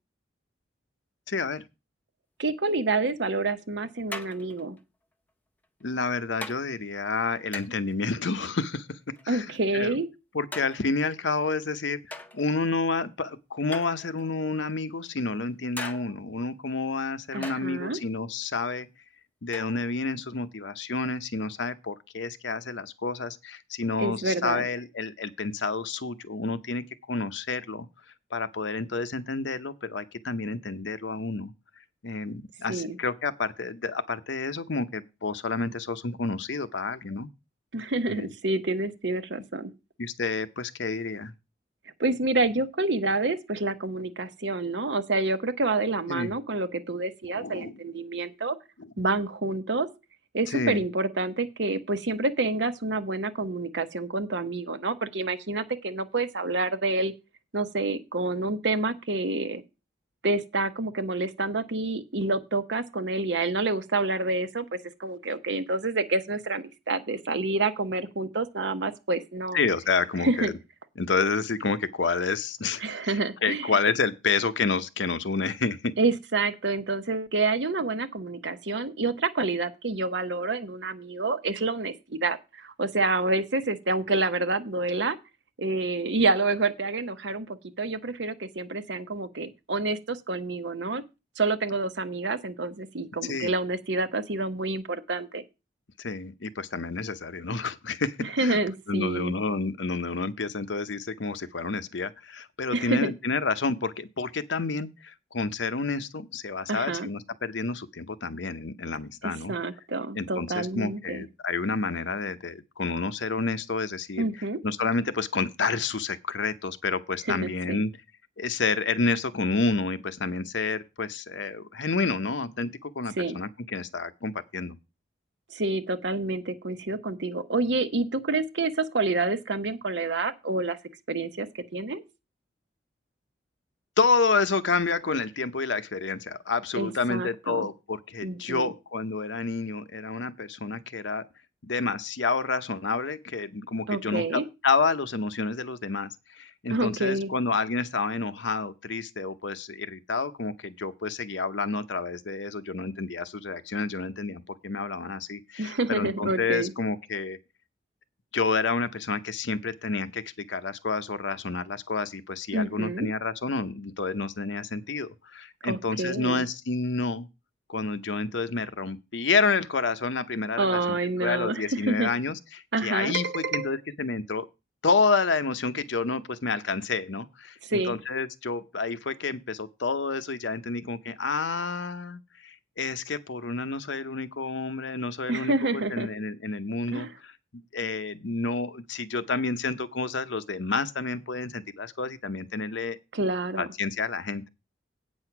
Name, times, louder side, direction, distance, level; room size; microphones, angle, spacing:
voice 1, 1.3-1.6 5.8-9.0 9.2-9.5 9.7-10.0 10.3-18.9 19.4-27.9 28.3-31.5 32.0-37.3 38.1-38.3 40.0-41.3 46.1-46.3 47.3-47.7 50.5-50.8 69.5-70.5 71.0-73.2 73.4-75.9 93.2-93.5 96.0-98.6 98.9-109.5 110.2-114.2 114.6-117.9 118.4-124.8 134.0-141.3 141.6-157.4 158.3-167.3 167.7-174.5 174.8-193.0 193.6-194.5, left 4 dB, 85° left, 0.8 m, -29 dB
voice 2, 2.4-4.8 9.3-10.1 17.3-18.0 24.0-24.7 32.7-33.0 37.7-39.7 42.0-48.6 49.0-49.9 50.3-57.1 57.5-59.6 60.2-69.6 70.2-70.5 72.8-73.7 76.0-85.2 85.6-91.0 91.4-95.4 98.2-99.3 102.7-103.1 106.7-107.1 109.2-111.2 114.2-114.6 117.3-117.8 123.2-123.4 125.5-130.8 131.1-131.5 131.7-132.0 136.8-137.7 138.2-138.7 143.9-144.4 146.7-147.3 155.6-156.7 162.5-163.1 165.6-166.4 170.6-172.1 172.7-173.7 177.6-177.9 185.3-186.1 186.9-187.1 193.1-193.7, right 2 dB, 80° right, 1.0 m, -28 dB
sound 1, 3.2-3.3 4.1-4.8 5.6-5.8 6.4-6.6 7.5-7.9 9.1-9.7 10.5-11.0 12.1-12.6 13.7-14.4 15.8-16.3 17.4-17.7 19.5-20.0, left 1 dB, 10° left, 0.6 m, -40 dB
8.8 x 6.3 x 5.9 m
head